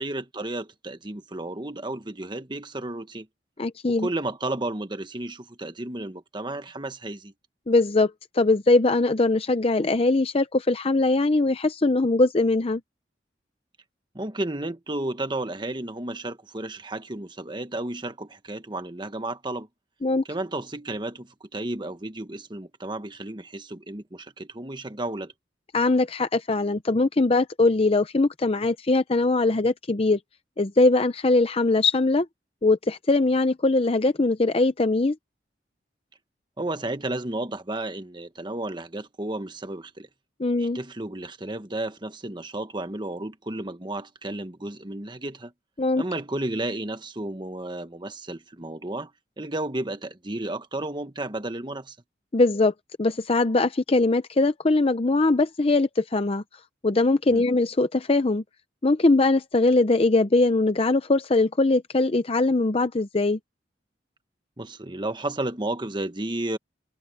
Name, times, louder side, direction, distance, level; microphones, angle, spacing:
voice 1, 0.0-3.3 3.9-7.3 14.1-19.7 20.3-25.3 36.6-40.1 40.6-45.5 46.0-49.1 49.4-52.0 57.3-57.4 64.6-66.6, right 2 dB, 25° right, 1.4 m, -32 dB
voice 2, 3.6-4.1 7.7-12.8 20.0-20.2 25.7-30.2 30.6-32.3 32.6-35.2 40.4-40.8 45.8-46.0 52.3-52.7 53.0-56.4 56.8-58.4 58.8-63.4, left 2 dB, 35° left, 0.6 m, -21 dB
head